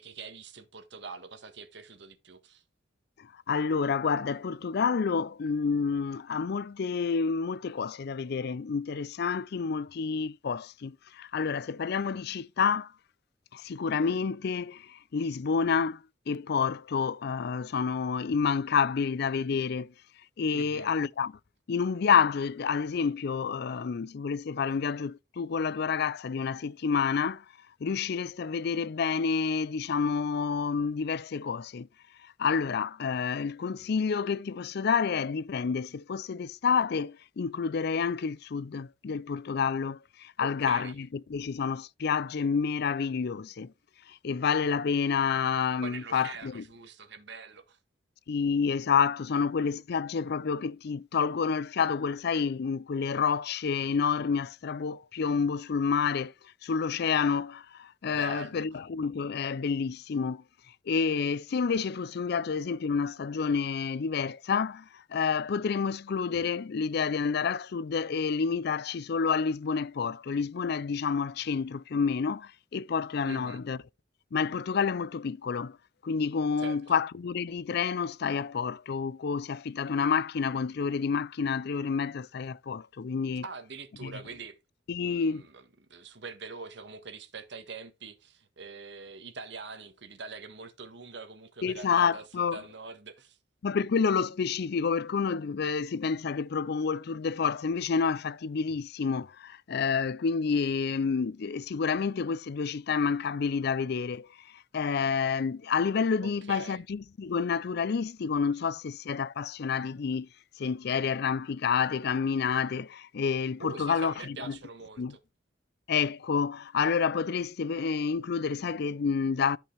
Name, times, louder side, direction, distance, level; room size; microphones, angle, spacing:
voice 1, 0.0-2.6 20.5-20.9 40.4-40.9 45.8-47.8 58.1-58.7 73.2-73.6 76.6-76.8 83.4-84.6 85.1-85.6 85.9-93.4 106.2-106.8 113.6-115.2, right 4 dB, 65° right, 1.5 m, -44 dB
voice 2, 3.2-12.9 13.5-19.9 20.4-21.4 21.7-27.4 27.8-31.9 32.2-43.7 44.1-46.6 48.3-56.3 56.6-60.4 60.9-73.8 74.3-75.8 76.0-83.4 84.0-84.1 84.9-85.4 91.6-92.6 93.6-110.3 110.6-114.6 115.0-115.2 115.9-119.6, left 6 dB, 60° left, 0.4 m, -29 dB
13.0 x 5.5 x 3.4 m
head